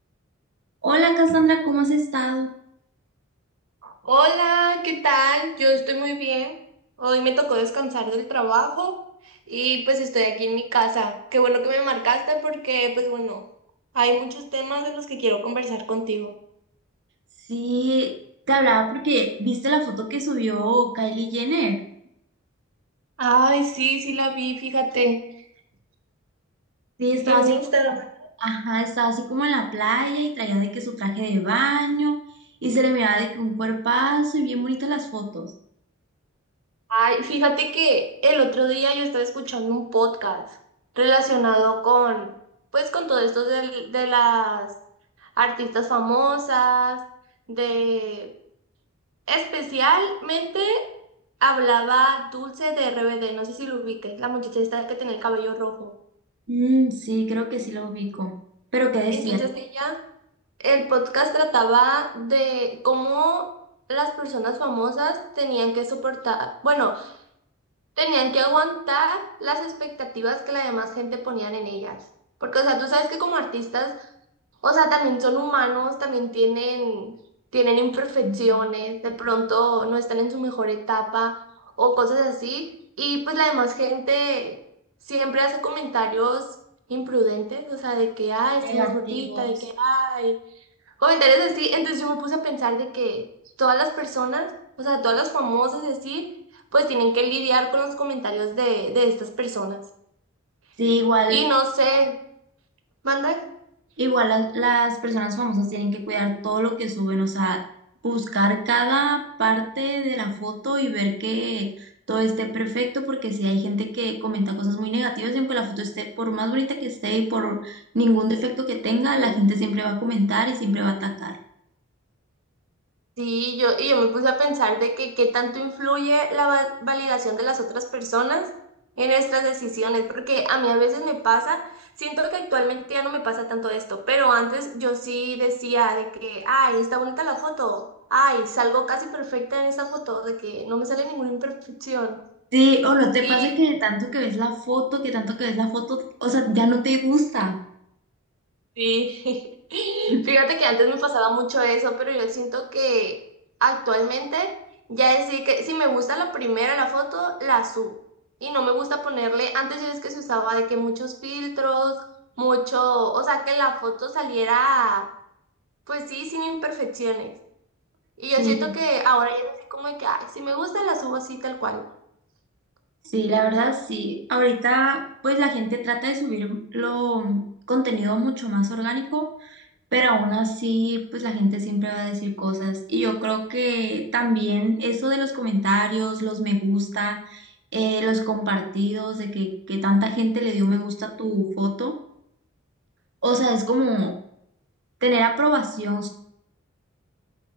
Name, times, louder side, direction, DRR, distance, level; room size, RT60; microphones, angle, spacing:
voice 1, 0.8-2.5 17.5-18.1 18.5-21.8 27.0-27.5 28.4-32.2 32.6-35.5 56.5-58.3 58.7-59.4 78.2-78.6 88.6-89.5 100.8-101.4 104.0-107.6 108.0-121.3 142.5-147.6 150.1-150.2 168.4-168.7 173.0-179.6 179.9-187.4 187.7-192.0 193.2-194.1 195.0-196.1, right 1 dB, 60° right, 4 dB, 1.0 m, -23 dB
voice 2, 3.8-6.5 7.0-8.9 9.5-13.4 13.9-16.3 23.2-25.2 27.1-28.1 36.9-40.4 41.0-42.3 42.7-44.7 45.4-47.0 47.5-48.3 49.3-50.8 51.4-55.9 59.1-59.9 60.6-63.4 63.9-67.1 68.0-72.0 72.4-73.9 74.6-77.1 77.5-81.3 81.8-82.7 83.0-84.5 85.1-86.4 86.9-90.3 91.0-93.2 93.6-94.5 94.8-96.2 96.7-99.8 101.3-102.2 103.0-103.4 123.2-128.4 129.0-131.6 132.0-137.8 138.1-141.5 141.8-142.2 143.2-143.5 148.8-149.4 149.7-153.1 153.6-154.5 154.9-157.9 158.4-162.0 162.4-165.0 165.9-167.3 168.2-171.8, right 3 dB, 85° right, 6 dB, 1.1 m, -22 dB
11.0 x 5.3 x 3.1 m, 0.73 s
head